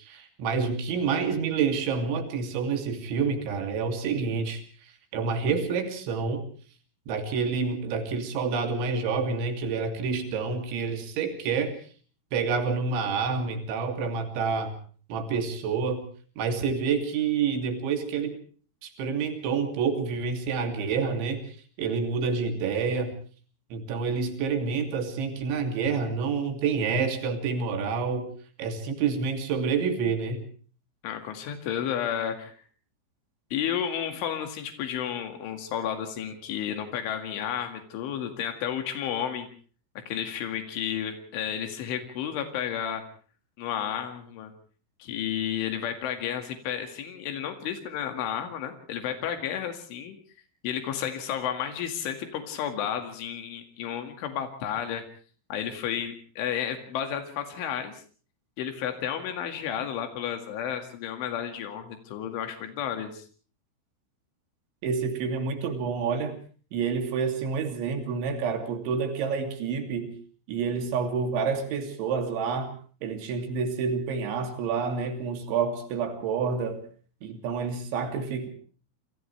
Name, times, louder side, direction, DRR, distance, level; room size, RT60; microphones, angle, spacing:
voice 1, 0.0-6.5 7.1-11.8 12.3-14.7 15.1-16.1 16.4-18.4 18.8-23.1 23.7-28.3 28.6-30.5 64.8-66.4 66.7-70.2 70.5-72.7 73.0-76.8 77.2-78.5, right 5 dB, 75° right, 6 dB, 5.2 m, -28 dB
voice 2, 31.0-32.5 33.5-39.5 40.1-43.0 43.6-44.5 45.0-50.2 50.6-55.0 55.5-58.0 58.6-63.3, left 9 dB, 85° left, 6 dB, 4.6 m, -32 dB
28.0 x 28.0 x 3.4 m, 0.43 s
omnidirectional pair, 5.4 m